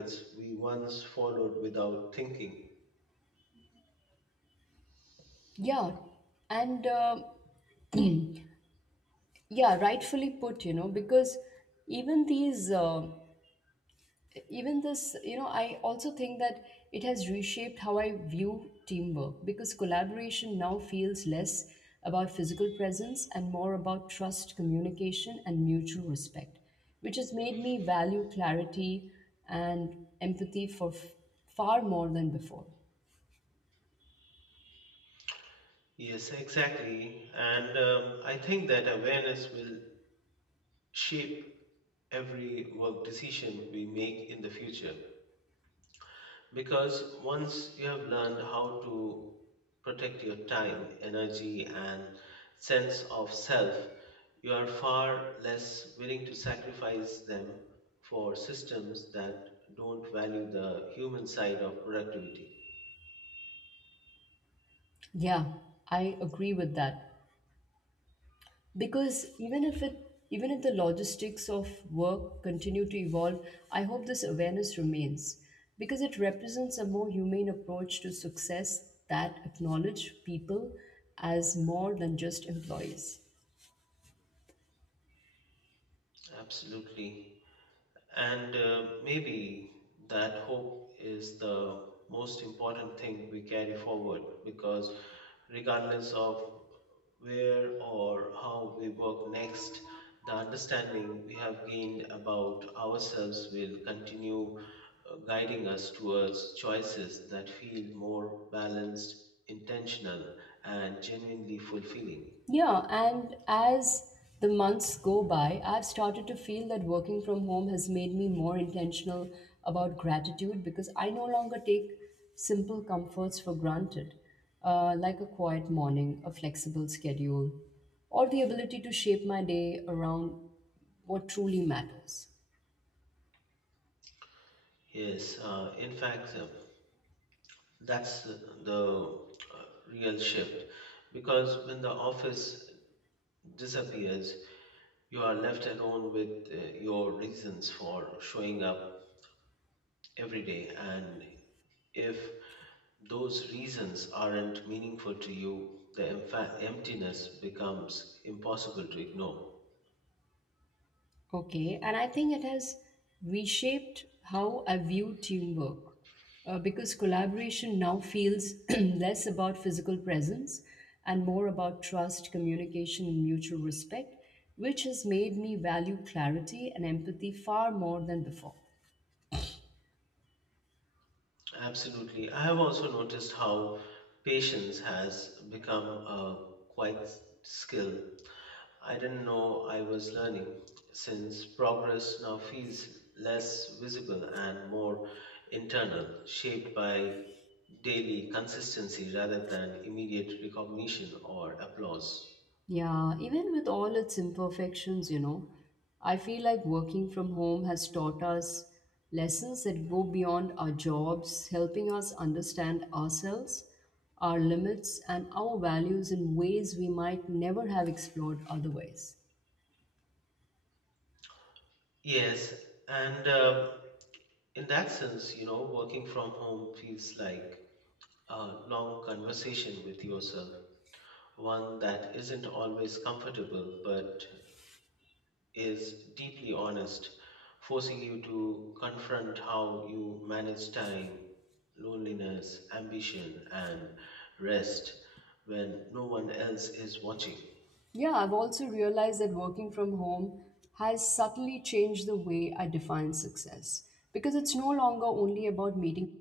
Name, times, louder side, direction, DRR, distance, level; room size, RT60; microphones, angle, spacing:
voice 1, 0.0-2.5 27.6-27.7 34.6-35.6 36.0-39.8 40.9-41.3 42.1-45.0 46.0-49.2 49.8-57.6 58.1-59.3 59.7-63.8 86.2-87.2 88.1-89.6 90.0-90.6 91.0-91.8 92.1-96.3 97.2-109.1 109.5-112.2 134.3-134.4 134.9-136.5 137.8-139.1 139.5-142.6 143.4-144.8 145.1-148.7 150.2-151.3 151.9-155.6 155.9-159.4 166.2-166.5 181.5-186.4 186.8-187.2 187.4-188.0 188.2-190.5 190.9-197.1 197.7-202.2 221.3-221.5 222.0-222.6 222.9-223.6 224.5-227.4 228.3-230.5 230.9-234.4 235.5-241.2 241.8-247.4, right 1 dB, 75° right, 3 dB, 5.9 m, -36 dB
voice 2, 5.6-6.0 6.5-7.2 7.9-8.3 9.5-11.4 11.9-13.1 14.5-16.6 16.9-21.6 22.0-26.5 27.0-29.0 29.5-29.9 30.2-31.1 31.6-32.6 56.4-56.5 65.1-65.5 65.9-67.0 68.7-70.0 70.3-75.3 75.8-78.8 79.1-80.7 81.2-83.1 99.5-100.4 101.4-101.5 112.5-114.0 114.4-119.3 119.6-121.9 122.4-124.1 124.6-127.5 128.1-130.3 131.1-132.2 161.3-162.7 163.2-163.8 164.2-165.8 166.4-174.0 174.6-178.5 179.3-179.6 202.7-205.4 206.0-208.6 209.1-213.6 214.2-219.1 247.9-250.3 250.8-253.8 254.1-256.1, equal, ahead, 7 dB, 1.2 m, -32 dB
26.5 x 18.5 x 6.6 m, 0.84 s
head